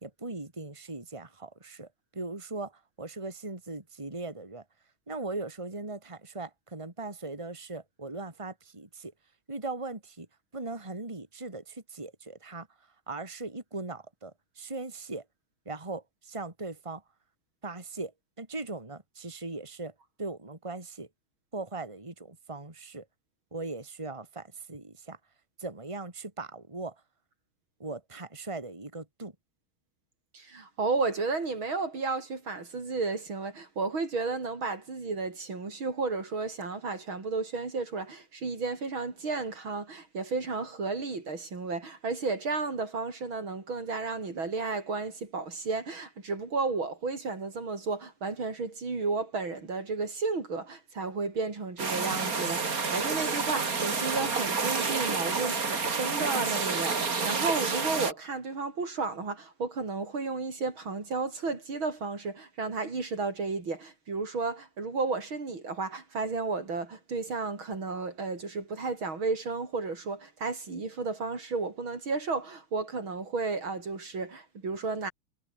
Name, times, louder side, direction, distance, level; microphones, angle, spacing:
voice 1, 0.0-2.7 3.0-4.6 5.1-9.1 9.5-10.3 10.5-12.7 13.1-15.2 15.6-17.0 17.6-18.1 18.4-19.9 20.2-21.1 21.5-23.0 23.5-25.2 25.6-27.0 27.8-29.3, right 3 dB, 15° right, 3.1 m, -39 dB
voice 2, 30.3-75.1, right 4 dB, 65° right, 5.3 m, -33 dB
sound 1, 51.8-58.1, right 4 dB, 40° right, 2.9 m, -29 dB
omnidirectional pair, 2.4 m